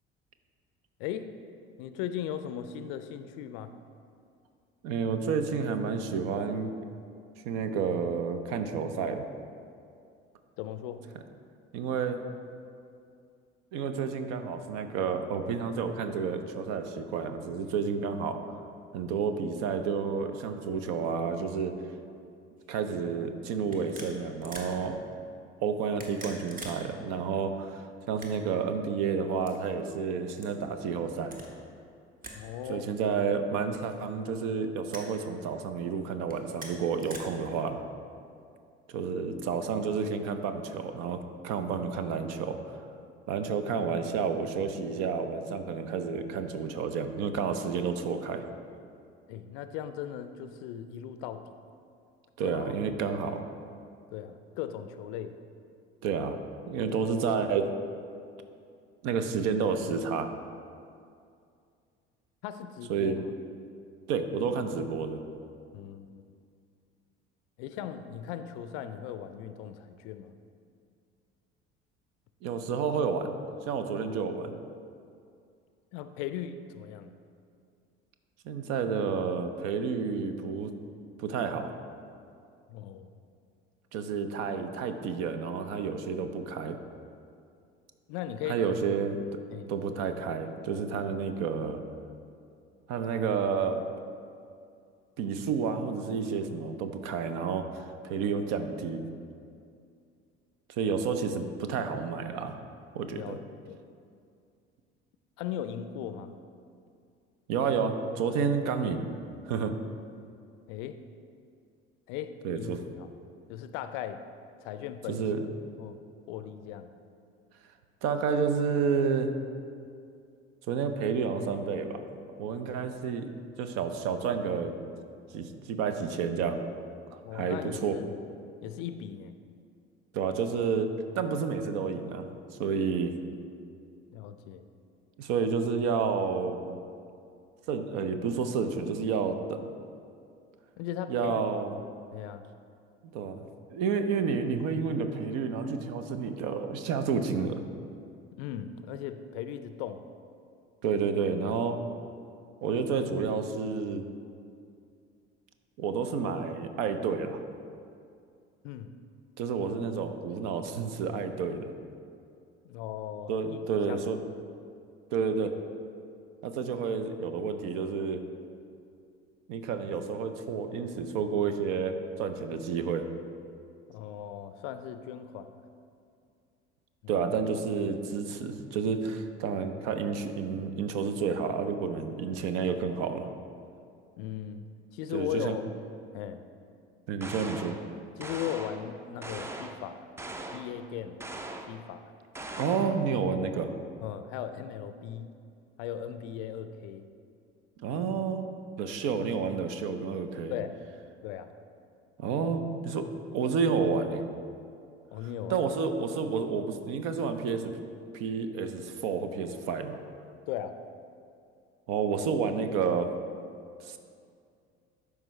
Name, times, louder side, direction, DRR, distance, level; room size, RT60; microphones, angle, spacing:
voice 1, 1.8-3.7 10.6-11.0 32.3-32.9 49.3-51.5 52.4-52.7 54.1-55.3 62.4-63.2 65.7-66.2 67.6-70.3 75.9-77.1 82.7-83.2 88.1-88.8 89.5-89.8 103.1-103.4 103.6-103.8 105.4-106.4 110.7-111.0 112.1-113.1 113.5-114.2 114.6-115.4 115.8-116.0 116.3-116.9 127.2-128.1 128.6-129.4 134.1-134.6 140.8-141.4 142.1-142.4 148.3-150.0 158.6-158.9 162.6-163.6 163.9-164.0 173.9-175.6 177.0-177.2 184.2-184.6 184.9-185.6 186.1-186.4 188.2-190.1 190.5-191.2 191.7-192.1 194.0-195.3 195.8-197.0 199.2-199.3 200.5-200.7 201.2-201.5 205.1-205.6 210.5-210.8, left 10 dB, 55° left, 10 dB, 0.5 m, -38 dB
voice 2, 4.8-6.7 7.4-9.2 11.7-12.2 13.7-18.4 18.9-21.7 22.7-25.0 25.6-31.3 32.7-37.8 38.9-42.8 43.3-48.5 52.4-53.4 56.0-56.4 56.7-57.7 59.0-60.3 62.9-63.2 64.1-65.2 72.4-73.3 73.7-74.6 78.4-80.7 81.2-81.7 83.9-86.8 88.5-89.4 89.7-91.8 92.9-93.8 95.2-99.1 100.7-102.6 102.9-103.4 107.5-109.0 109.5-109.7 112.4-112.8 115.1-115.4 118.0-119.3 120.7-122.0 122.4-123.3 123.6-124.7 125.3-126.6 127.1-128.0 130.1-130.9 131.1-132.3 132.6-133.2 135.2-136.8 137.7-139.6 141.1-141.7 143.1-147.6 150.8-151.8 152.6-154.0 155.8-157.4 159.4-161.7 163.3-164.2 165.1-165.5 166.4-168.2 169.5-173.0 177.1-183.3 185.1-185.6 187.1-187.8 192.6-193.7 197.8-198.5 198.8-200.5 202.2-203.1 203.3-204.2 205.5-207.7 208.1-210.0 211.9-213.1 213.8-214.0, right 6 dB, 55° right, 8 dB, 0.7 m, -30 dB
umbrella clicks and clacks, 22.6-22.8 23.7-24.8 25.8-26.8 27.1-27.2 28.0-28.6 29.4-29.5 30.4-30.5 31.2-31.5 32.2-32.4 32.7-32.8 33.7-34.3 34.9-35.1 36.2-37.2, right 2 dB, 25° right, 1.2 m, -44 dB
sound 1, 187.2-187.8 188.2-188.8 189.2-189.8 190.2-190.7 191.2-191.8 192.3-193.0, right 2 dB, 10° right, 0.5 m, -40 dB
12.0 x 4.7 x 3.2 m, 2.4 s
figure-of-eight pair, 60°, 33 cm